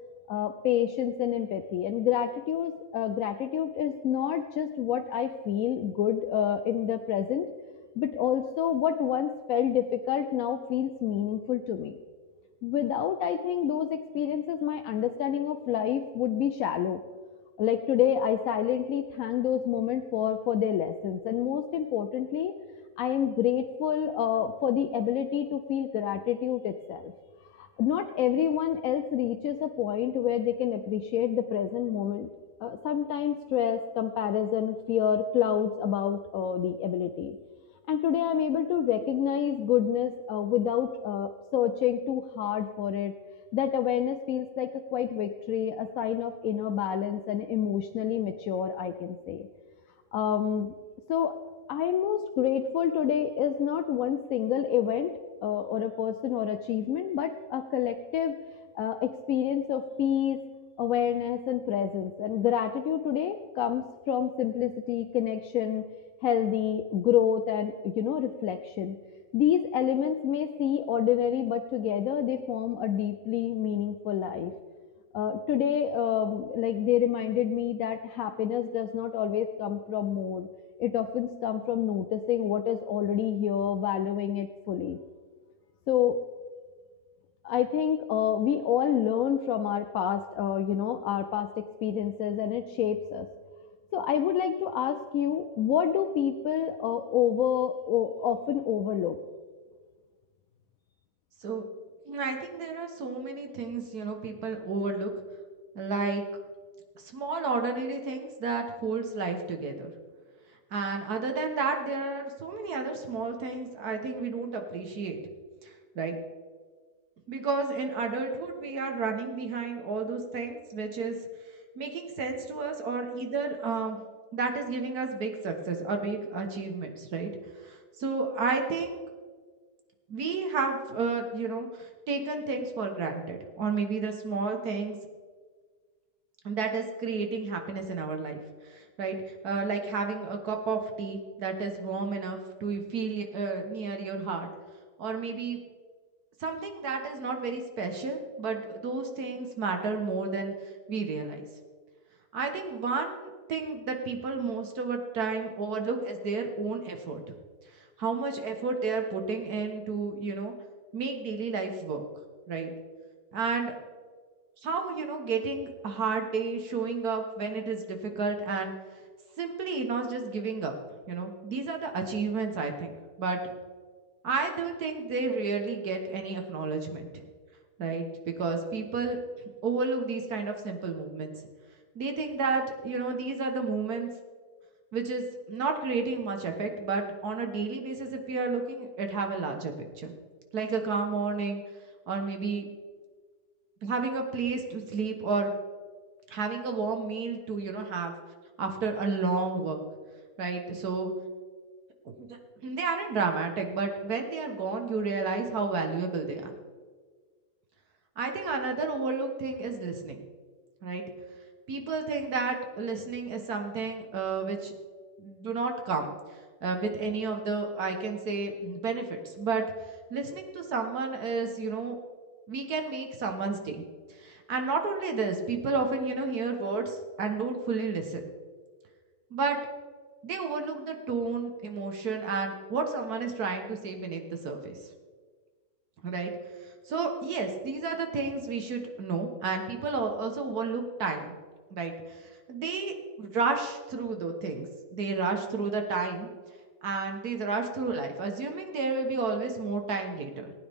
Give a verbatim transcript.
uh, patience and empathy. And gratitude uh, gratitude is not just what I feel good uh, in the present, but also what once felt difficult now feels meaningful to me. Without, I think, those experiences, my understanding of life would be shallow. Like today, I silently thank those moments for for their lessons, and most importantly, I am grateful uh, for the ability to feel gratitude itself. Not everyone else reaches a point where they can appreciate the present moment. Uh, sometimes stress, comparison, fear clouds about uh, the ability, and today I'm able to recognize goodness uh, without uh, searching too hard for it. That awareness feels like a quiet victory, a sign of inner balance and emotionally mature, I can say. Um, so I'm most grateful today is not one single event uh, or a person or achievement, but a collective uh, experience of peace, awareness, and presence. And gratitude today comes from simplicity, connection, healthy growth, and you know reflection. These elements may seem ordinary, but together they form a deeply meaningful life. Uh, today, um, like they reminded me that happiness does not always come from more. It often comes from noticing what is already here, valuing it fully. So I think uh, we all learn from our past, uh, you know, our past experiences, and it shapes us. So I would like to ask you, what do people uh, over o- often overlook? So I think there are so many things, you know, people overlook, like small ordinary things that holds life together. And other than that, there are so many other small things I think we don't appreciate, right? Because in adulthood we are running behind all those things which is making sense to us, or either um, that is giving us big success or big achievements, right? So I think we have uh, you know taken things for granted, or maybe the small things that is creating happiness in our life, right? Uh, like having a cup of tea that is warm enough to feel uh, near your heart, or maybe something that is not very special, but those things matter more than we realize. I think one thing that people most of the time overlook is their own effort, how much effort they are putting in to you know make daily life work, right? And how you know getting a hard day, showing up when it is difficult, and simply not just giving up, you know these are the achievements, I think. But I don't think they really get any acknowledgement, right? Because people overlook these kind of simple movements. They think that you know these are the movements which is not creating much effect, but on a daily basis, if we are looking, it have a larger picture, like a calm morning, or maybe having a place to sleep, or having a warm meal to you know have after a long work, right? So they aren't dramatic, but when they are gone you realize how valuable they are. I think another overlooked thing is listening, right? People think that listening is something uh, which do not come uh, with any of the, I can say, mm, benefits. But listening to someone is, you know we can make someone's day. And not only this, people often you know hear words and don't fully listen, but they overlook the tone, emotion, and what someone is trying to say beneath the surface, right? So yes, these are the things we should know. And people al- also overlook time, right? They rush through the things, they rush through the time, and they rush through life assuming there will be always more time later.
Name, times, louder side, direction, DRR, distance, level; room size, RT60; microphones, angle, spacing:
voice 1, 0.3-7.5 8.0-12.0 12.6-17.0 17.6-22.5 23.0-27.1 27.6-32.3 32.6-37.4 37.9-43.1 43.5-49.5 50.1-50.7 51.1-51.3 51.7-55.1 55.4-58.3 58.7-60.4 60.8-65.8 66.2-69.0 69.3-74.5 75.1-80.5 80.8-85.0 85.9-86.2 87.4-93.3 93.9-99.2, left 9 dB, 70° left, 6 dB, 0.9 m, -28 dB
voice 2, 102.1-105.1 105.8-106.2 107.0-109.9 110.7-115.2 115.6-116.2 117.3-121.2 121.8-124.0 124.3-127.3 127.6-129.0 130.1-135.0 136.5-138.4 138.6-139.2 139.4-144.5 145.0-145.6 146.4-150.5 150.9-151.5 152.3-157.2 157.8-160.5 160.9-162.1 162.5-162.7 163.3-163.7 164.6-168.7 169.4-170.7 171.1-172.9 173.2-173.5 174.2-177.3 177.8-179.2 179.6-181.4 182.0-184.1 184.9-190.1 190.5-191.6 192.1-192.7 193.8-195.5 196.3-198.1 198.6-199.8 200.4-201.1 202.3-206.5 208.2-210.2 210.8-211.0 211.7-214.7 215.2-216.2 216.6-219.6 220.1-222.0 222.5-223.8 224.2-228.2 229.3-229.6 230.2-234.8 236.0-236.3 236.9-241.4 241.7-242.2 242.5-246.3 246.8-250.5, right 4 dB, 75° right, 5 dB, 1.7 m, -31 dB
19.0 x 9.3 x 3.5 m, 1.5 s
omnidirectional pair, 1.6 m